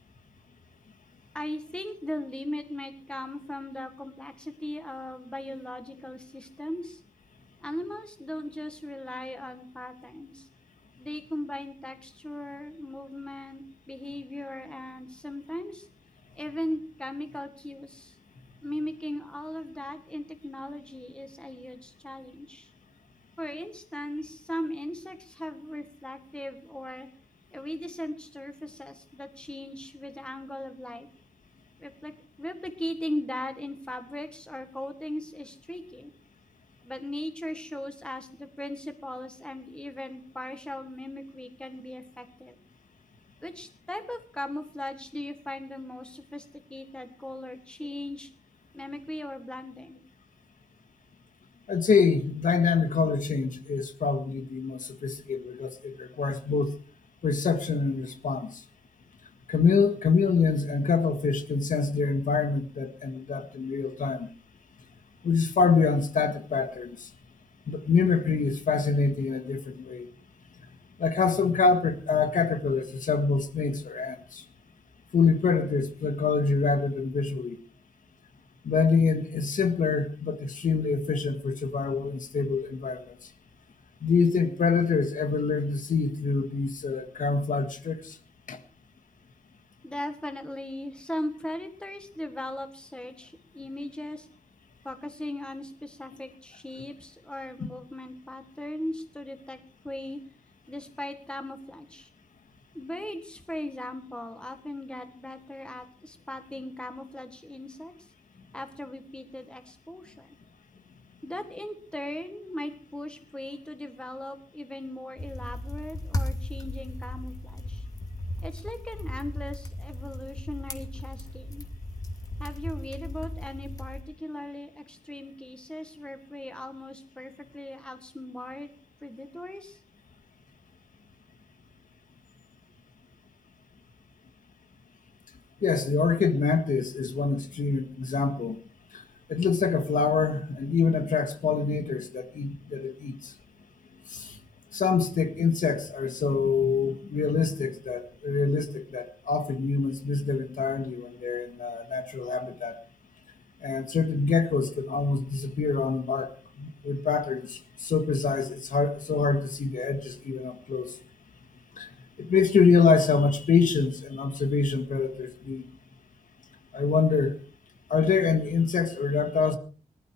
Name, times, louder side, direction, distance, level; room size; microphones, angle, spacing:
voice 1, 1.3-7.0 7.6-10.5 11.0-15.9 16.4-18.2 18.6-22.7 23.4-27.1 27.5-31.1 31.8-32.1 32.4-36.1 36.8-42.6 43.4-48.3 48.7-50.0 89.8-94.3 94.8-99.6 99.8-100.2 100.7-102.1 102.7-107.9 108.5-110.4 111.2-117.9 118.4-121.7 122.4-128.7 129.0-129.8, left 1 dB, 5° left, 1.7 m, -38 dB
voice 2, 51.7-56.7 57.2-58.5 59.5-64.3 65.2-67.1 67.7-70.1 71.0-74.4 75.1-77.6 78.6-83.0 84.0-88.2 88.5-88.6 135.6-138.6 138.9-139.0 139.3-143.3 144.1-144.4 144.7-152.8 153.6-156.3 156.6-160.9 161.8-161.9 162.2-165.6 166.7-167.4 167.9-169.6, left 5 dB, 80° left, 1.8 m, -25 dB
sound 1, 115.2-124.0, left 1 dB, 25° left, 2.5 m, -36 dB
20.0 x 12.5 x 4.8 m
wide cardioid pair, 170°, 13 cm